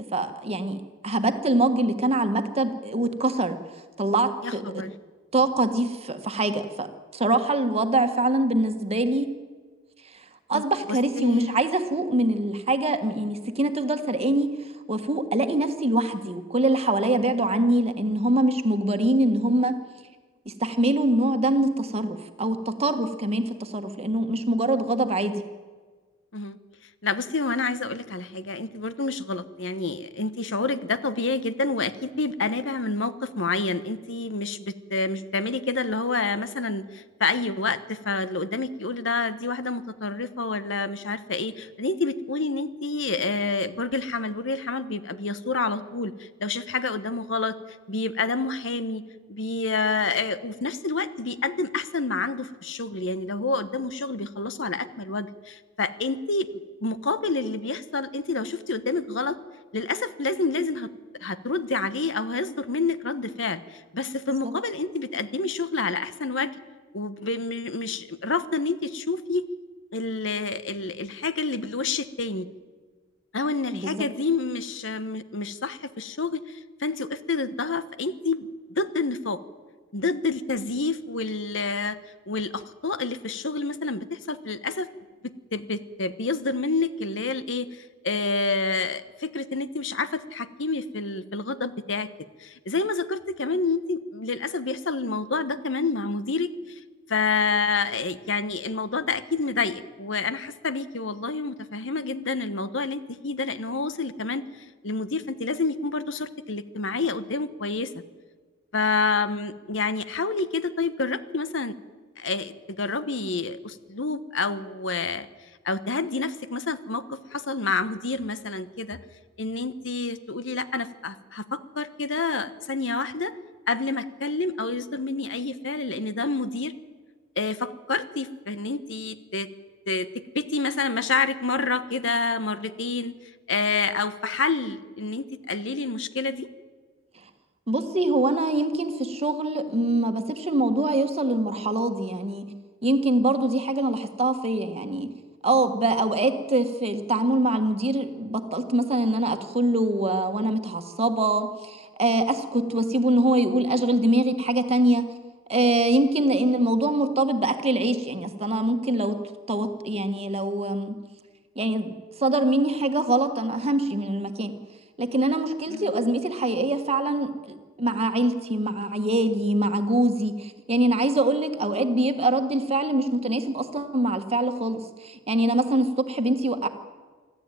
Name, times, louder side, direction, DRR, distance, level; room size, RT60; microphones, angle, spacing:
voice 1, 0.1-0.8 1.0-3.6 4.0-4.6 5.3-6.9 7.1-9.3 10.5-14.5 14.9-19.7 20.4-25.4 64.4-64.5 73.7-74.1 137.7-142.4 142.8-145.1 145.4-155.0 155.5-159.2 159.5-161.0 161.5-164.5 165.0-176.7, right 1 dB, 35° right, 8 dB, 1.5 m, -24 dB
voice 2, 4.4-4.9 10.5-10.6 10.9-11.6 26.3-26.6 27.0-47.6 47.9-49.0 49.3-56.5 56.8-59.4 59.7-60.9 61.2-66.5 66.9-69.4 69.9-72.5 73.3-78.5 78.8-79.4 79.9-82.0 82.3-84.9 85.5-92.1 92.4-96.5 97.1-104.4 104.8-107.9 108.7-111.7 112.2-115.3 115.6-119.0 119.4-123.3 123.7-126.7 127.4-129.5 129.9-130.1 130.3-133.1 133.5-136.5 165.7-166.0, left 4 dB, 80° left, 14 dB, 1.1 m, -28 dB
25.5 x 14.0 x 9.1 m, 1.5 s
head